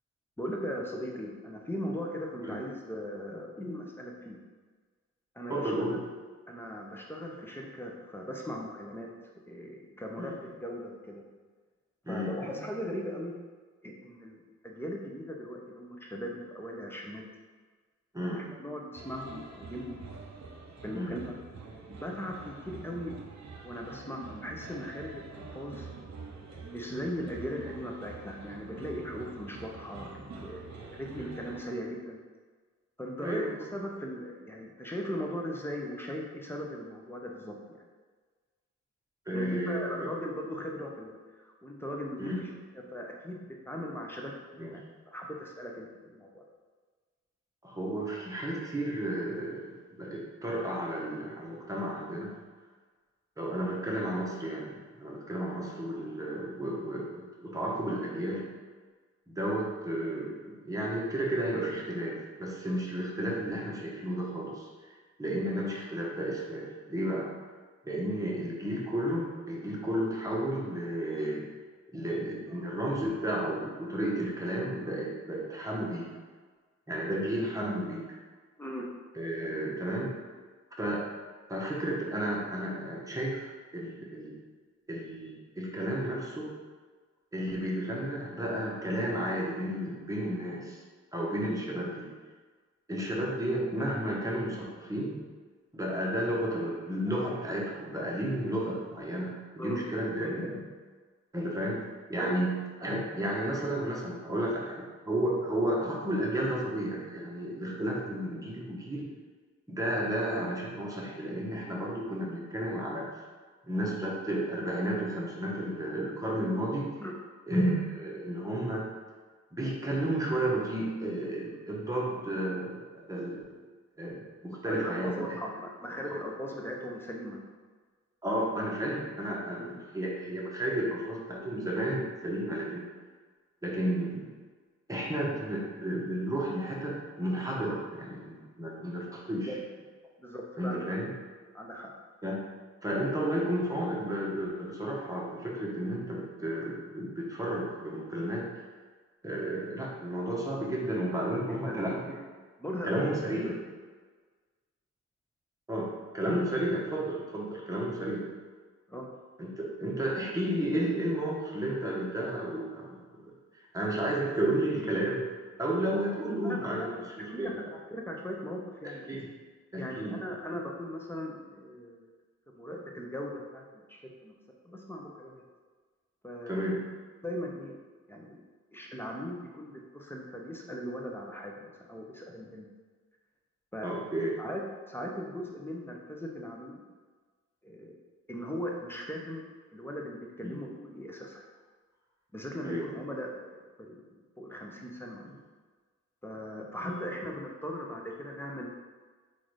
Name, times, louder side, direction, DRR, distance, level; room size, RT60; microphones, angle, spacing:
voice 1, 0.4-4.4 5.4-6.0 6.5-9.1 9.5-11.2 12.1-13.4 13.8-17.2 18.2-20.0 20.8-21.3 21.9-23.2 23.6-25.9 26.6-32.2 33.0-33.4 33.7-37.8 39.3-41.2 41.6-42.5 42.9-46.4 78.6-78.9 99.6-99.8 102.2-102.4 117.0-117.1 124.7-127.4 129.6-129.7 139.4-139.6 140.2-140.9 141.5-141.9 151.3-151.8 152.6-153.3 158.9-159.1 166.4-169.1 169.7-172.1 172.5-174.3 174.6-175.4 176.2-176.6 177.2-177.8 178.1-178.4 178.7-182.7 183.7-183.9 184.4-184.6 184.9-186.8 187.6-188.0 188.3-189.4 189.7-191.4 192.3-194.1 194.4-195.3 196.2-198.7, equal, 10° left, 0 dB, 0.6 m, -39 dB
voice 2, 5.5-6.0 10.2-10.4 12.1-12.6 18.1-18.4 20.9-21.2 31.1-31.3 33.2-33.5 39.3-40.1 42.2-42.4 44.6-44.7 47.6-52.3 53.4-58.4 59.3-64.7 65.2-67.3 67.8-71.5 71.9-76.1 76.9-78.0 79.1-80.2 80.8-81.1 81.5-84.4 84.9-86.5 87.3-90.8 91.1-92.1 92.9-95.2 95.7-100.7 101.3-102.5 102.8-109.1 109.7-113.1 113.6-117.0 117.5-118.9 119.6-123.4 124.0-125.4 126.1-126.2 128.2-132.9 133.6-134.3 134.9-139.5 140.6-141.1 142.2-142.4 142.8-148.5 149.2-152.2 152.8-153.6 155.7-158.3 159.4-163.3 163.7-165.3 165.6-167.6 169.1-169.3 169.7-170.2 176.5-176.8 183.8-184.3 190.4-190.6 192.6-192.9 195.2-195.3 196.8-196.9, right 1 dB, 10° right, -4 dB, 0.9 m, -32 dB
sound 1, 18.9-31.6, right 4 dB, 70° right, 0.6 m, -46 dB
3.8 x 2.5 x 3.1 m, 1.4 s
cardioid pair, 50°, 29 cm